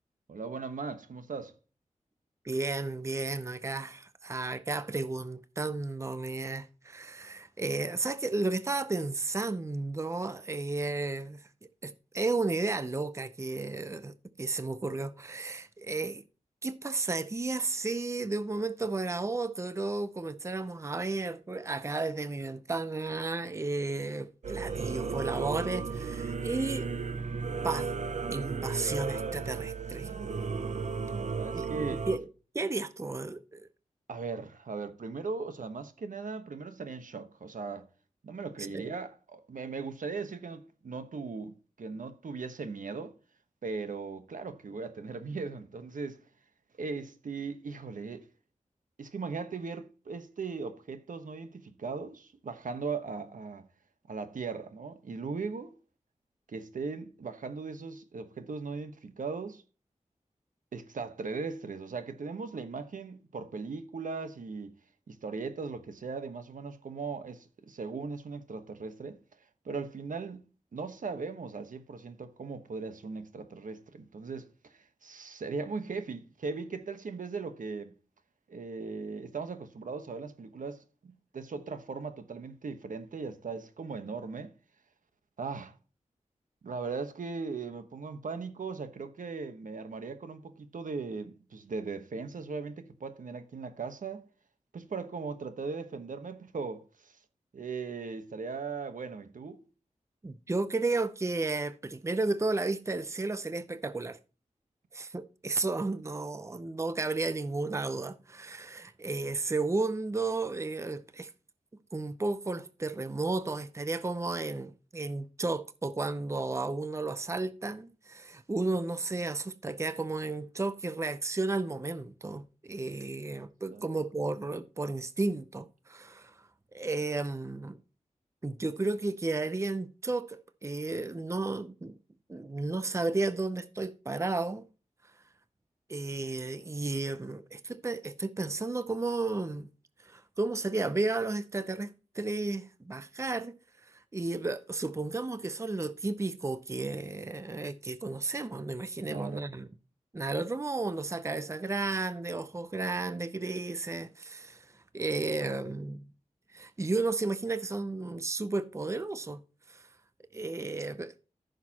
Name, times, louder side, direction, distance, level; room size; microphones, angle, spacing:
voice 1, 0.3-1.5 31.0-32.0 34.1-37.9 38.2-43.1 43.6-46.2 46.8-48.3 49.0-53.7 54.1-55.7 56.5-59.6 60.7-64.7 65.1-69.2 69.6-70.4 70.7-77.9 78.5-84.5 85.4-85.7 86.6-94.3 94.7-97.2 97.5-99.6 123.7-123.9 149.0-149.4, right 4 dB, 85° right, 1.2 m, -38 dB
voice 2, 2.4-11.5 11.8-16.2 16.6-26.9 27.6-27.9 28.3-30.1 31.5-32.3 32.5-33.7 38.7-38.9 100.2-104.2 104.9-111.3 111.9-127.8 128.4-132.0 132.3-134.6 135.9-139.7 140.0-143.6 143.8-149.7 150.1-156.0 156.5-159.4 159.7-159.9 160.3-161.1, right 3 dB, 20° right, 0.6 m, -33 dB
Singing / Musical instrument, 24.4-32.2, right 5 dB, 60° right, 0.7 m, -34 dB
14.5 x 6.6 x 2.9 m
wide cardioid pair, 100°, 13 cm